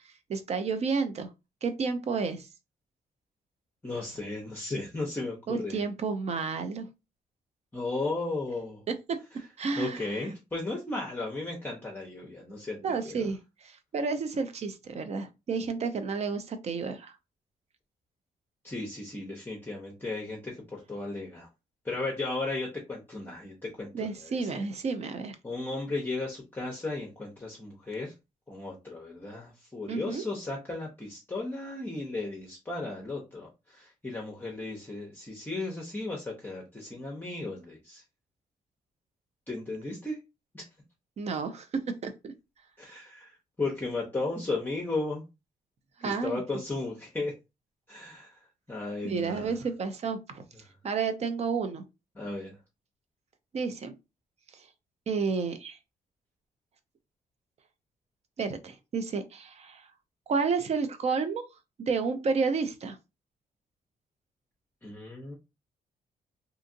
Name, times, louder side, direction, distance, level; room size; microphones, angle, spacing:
voice 1, 0.3-1.3 1.6-2.5 5.5-6.9 8.9-9.0 9.6-10.2 12.8-17.1 23.9-25.4 29.9-30.2 41.2-41.7 42.0-42.3 46.0-46.4 49.0-50.4 50.8-51.8 53.5-53.9 55.1-55.8 58.4-59.9 60.3-61.4 61.8-63.0, right 5 dB, 45° right, 0.5 m, -31 dB
voice 2, 3.8-5.8 7.7-8.8 9.8-12.8 13.0-13.2 18.6-21.5 21.8-24.6 25.4-28.1 28.5-38.0 39.5-40.2 40.5-40.6 42.8-45.2 46.0-47.3 47.9-48.4 48.7-49.5 52.2-52.6 64.8-65.3, left 2 dB, 15° left, 0.7 m, -35 dB
2.8 x 2.5 x 2.5 m
cardioid pair, 110°, 15 cm